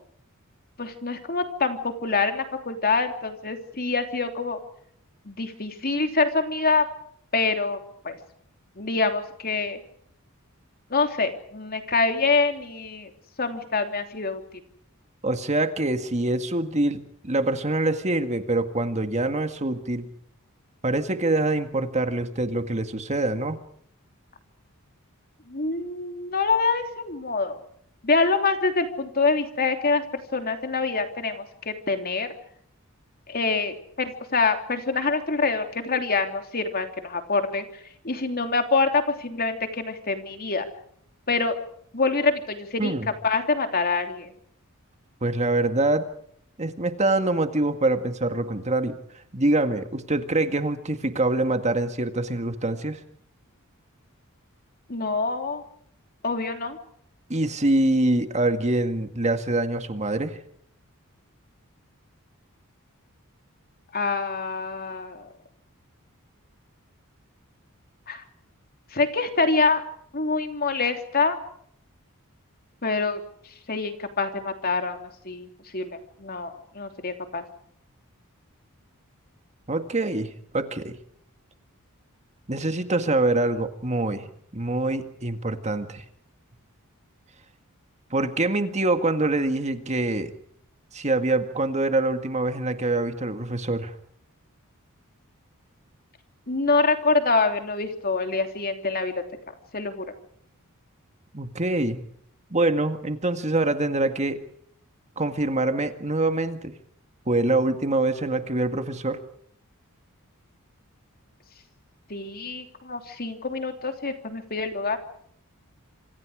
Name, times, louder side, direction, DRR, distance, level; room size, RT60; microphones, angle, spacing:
voice 1, 0.8-4.6 5.2-6.9 7.3-8.2 8.8-9.8 10.9-13.1 13.4-14.4 25.5-27.6 28.0-30.0 30.3-32.3 33.3-40.6 41.3-41.5 41.9-44.3 54.9-55.6 56.2-56.8 63.9-65.3 68.1-68.2 68.9-69.8 70.1-71.4 72.8-73.2 73.7-77.4 96.5-99.2 99.7-100.1 112.1-115.0, left 4 dB, 45° left, 6 dB, 3.1 m, -25 dB
voice 2, 15.2-17.0 17.2-20.1 20.8-23.6 42.8-43.1 45.2-46.1 46.6-48.9 49.3-53.0 57.3-60.4 79.7-80.9 82.5-84.3 84.5-86.0 88.1-90.3 90.9-93.9 101.3-102.0 102.5-104.4 105.2-106.7 107.3-109.2, right 2 dB, 30° right, 8 dB, 1.9 m, -25 dB
27.5 x 27.0 x 5.0 m, 0.66 s
head